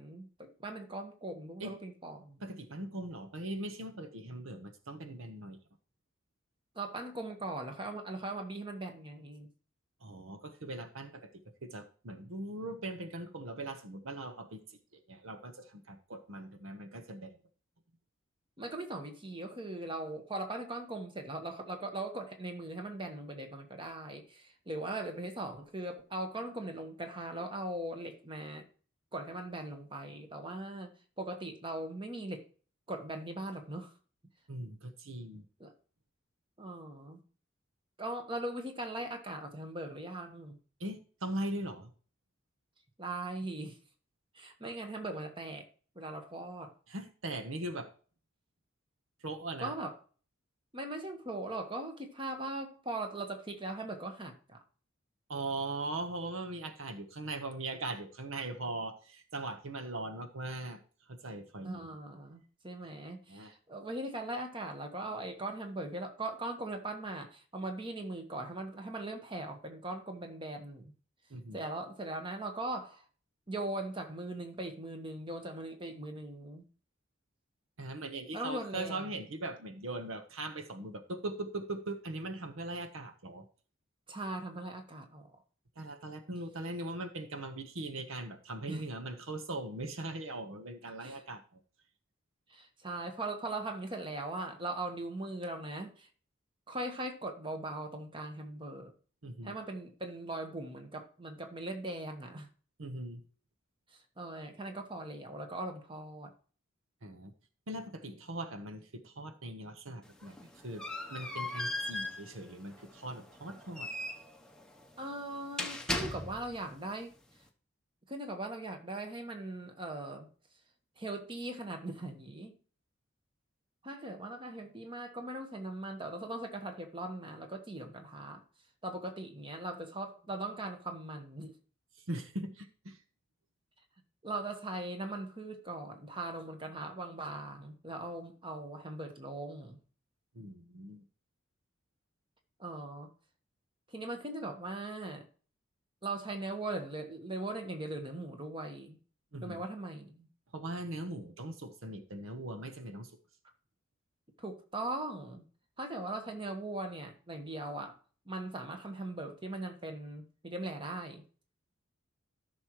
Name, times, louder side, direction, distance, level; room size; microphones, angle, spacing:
voice 1, 0.0-2.6 6.7-9.5 18.6-28.7 29.1-32.4 32.9-33.9 35.6-35.7 36.6-37.2 38.0-40.6 43.0-43.8 44.3-45.7 45.9-46.7 49.6-50.0 50.7-54.6 61.6-70.9 71.5-73.1 73.5-76.6 78.3-79.2 84.1-85.3 88.7-88.8 91.0-91.2 92.5-96.1 96.7-98.9 99.4-102.5 103.9-106.3 115.0-117.1 118.1-120.3 121.0-122.6 123.8-128.4 128.8-131.6 134.2-139.8 142.6-143.1 143.9-145.3 146.0-149.0 149.4-150.3 154.4-155.4 155.8-158.0 158.2-161.2, right 2 dB, 25° right, 1.3 m, -40 dB
voice 2, 2.4-5.6 10.0-11.3 11.6-17.4 34.5-35.4 40.8-41.9 46.9-47.9 49.2-49.7 55.3-60.8 61.1-62.0 63.3-63.5 71.3-71.6 77.8-83.5 85.8-91.6 99.2-99.6 102.8-103.2 107.0-107.3 107.7-113.9 131.9-133.0 140.3-141.0 149.3-149.6 150.5-153.2, right 2 dB, 85° right, 1.1 m, -40 dB
sound 1, 110.0-116.7, left 1 dB, 5° left, 0.8 m, -39 dB
13.5 x 6.3 x 3.1 m
head